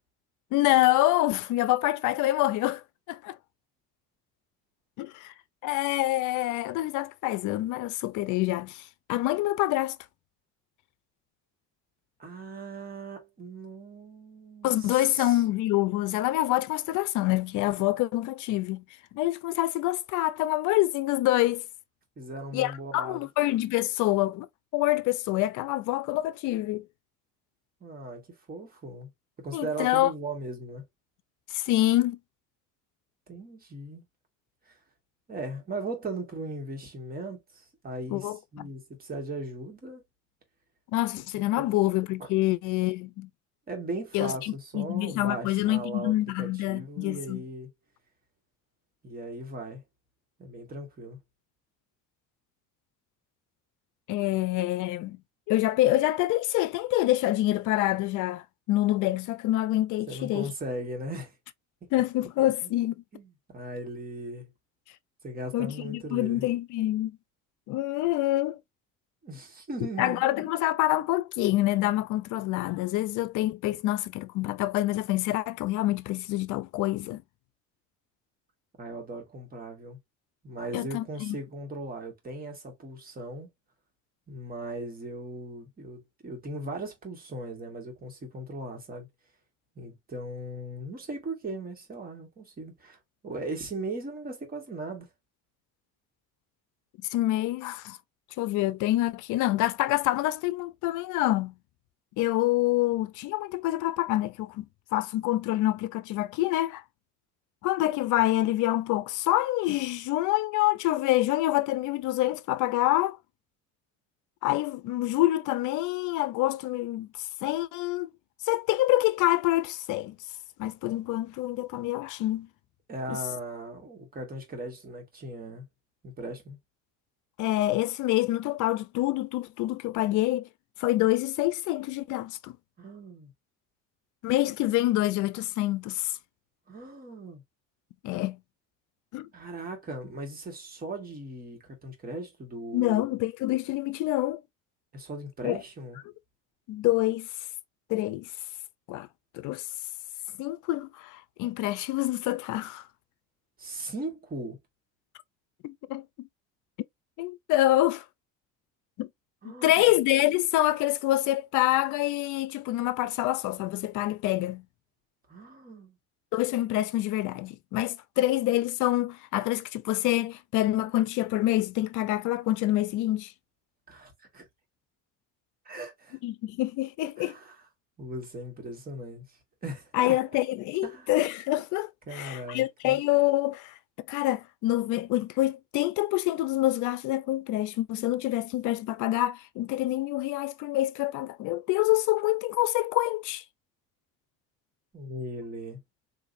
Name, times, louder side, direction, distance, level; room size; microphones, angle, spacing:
voice 1, 0.5-2.8 3.1-3.4 5.0-5.3 5.6-10.0 14.6-18.8 19.1-21.6 22.5-24.5 24.7-26.8 29.5-30.1 31.5-32.2 38.1-38.7 40.9-43.3 44.1-47.4 54.1-55.2 55.5-60.5 61.9-62.9 65.5-67.2 67.7-68.6 69.8-77.2 80.7-81.4 97.1-98.0 98.4-101.5 102.2-104.7 104.9-106.8 107.6-113.2 114.4-117.1 117.4-118.1 118.4-120.2 120.6-122.5 123.1-123.2 127.4-130.5 130.8-132.5 134.2-136.1 138.0-138.4 139.1-139.3 142.7-144.4 145.4-145.6 146.7-147.3 147.9-148.3 148.9-149.1 149.3-149.6 150.4-152.8 155.6-156.3 157.2-158.0 159.0-159.1 159.6-164.6 166.3-173.3 176.2-177.4 179.9-183.7 184.1-193.4, left 16 dB, 60° left, 0.6 m, -26 dB
voice 2, 12.2-15.4 22.2-23.3 27.8-29.1 29.4-30.8 33.3-34.1 34.7-34.8 35.3-40.0 41.3-41.7 42.2-42.3 43.7-47.7 49.0-49.8 50.4-51.2 60.1-61.3 62.6-62.7 63.1-64.5 65.2-66.5 69.2-70.2 78.8-80.0 80.4-83.5 84.3-89.1 89.8-93.0 93.2-95.1 122.9-125.7 126.0-126.6 132.8-133.3 136.7-137.4 139.3-143.0 144.9-146.0 153.6-154.6 159.4-160.0 165.3-166.0 173.9-174.5 175.7-176.2 177.2-177.6 178.0-180.2 180.8-181.1 182.1-183.0 194.9-195.8, right 1 dB, 25° right, 1.6 m, -38 dB
3.7 x 2.6 x 2.6 m
cardioid pair, 125°, 34 cm